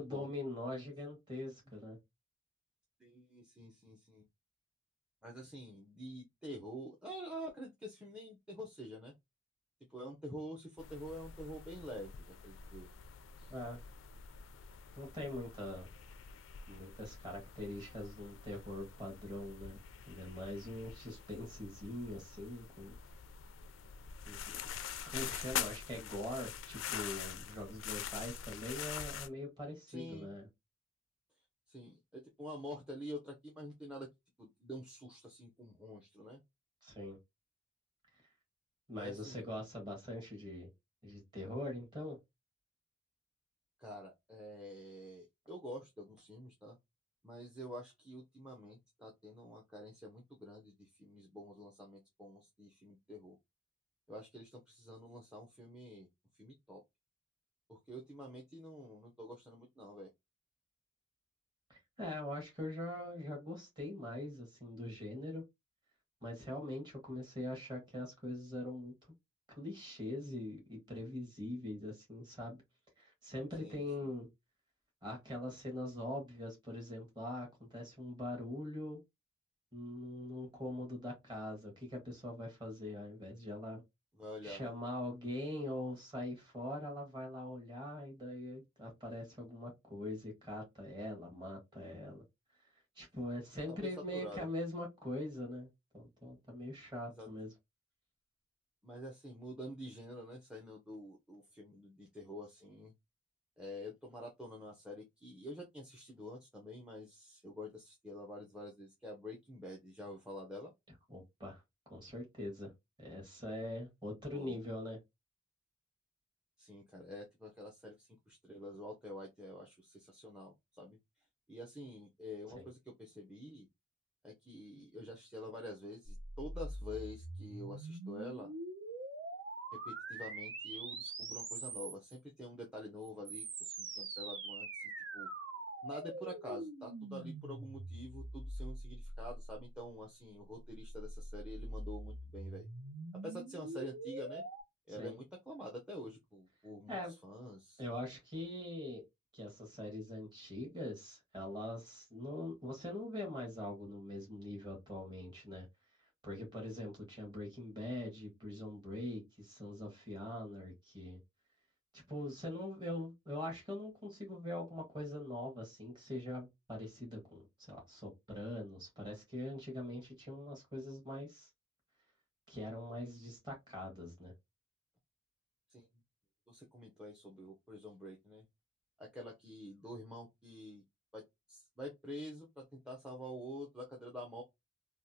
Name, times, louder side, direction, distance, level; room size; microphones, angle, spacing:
voice 1, 0.0-2.0 13.5-13.8 15.0-15.9 16.7-19.8 20.1-22.9 24.2-30.5 36.8-37.2 38.9-40.7 41.0-42.2 61.7-65.4 66.2-68.9 69.5-72.6 73.0-74.3 75.0-79.0 79.7-83.8 84.4-92.2 92.9-97.5 111.1-111.6 111.9-112.7 113.0-115.0 122.5-122.7 144.9-145.2 146.9-147.1 147.8-149.0 149.3-155.6 156.2-161.2 161.9-171.5 172.5-174.3, left 1 dB, 25° right, 1.5 m, -43 dB
voice 2, 3.0-4.3 5.2-9.1 9.9-12.9 13.4-13.5 29.9-30.3 31.7-34.1 34.4-36.4 39.0-39.4 43.8-46.8 47.2-53.4 54.1-56.1 56.4-56.8 57.7-60.1 73.6-74.1 84.2-84.7 93.7-94.5 97.2-97.3 98.8-102.9 103.6-110.7 114.3-114.6 116.6-121.0 121.5-123.7 124.2-128.5 129.8-135.3 135.8-142.7 143.2-144.4 144.9-147.0 147.2-147.8 175.7-175.9 176.5-178.4 179.0-180.8 181.1-181.2 181.5-184.4, equal, 5° right, 0.5 m, -48 dB
sound 1, 10.8-29.3, left 8 dB, 85° left, 0.4 m, -45 dB
sound 2, 126.1-132.2 133.0-139.6 140.7-144.6, right 2 dB, 75° right, 0.8 m, -44 dB
3.4 x 2.3 x 2.7 m
head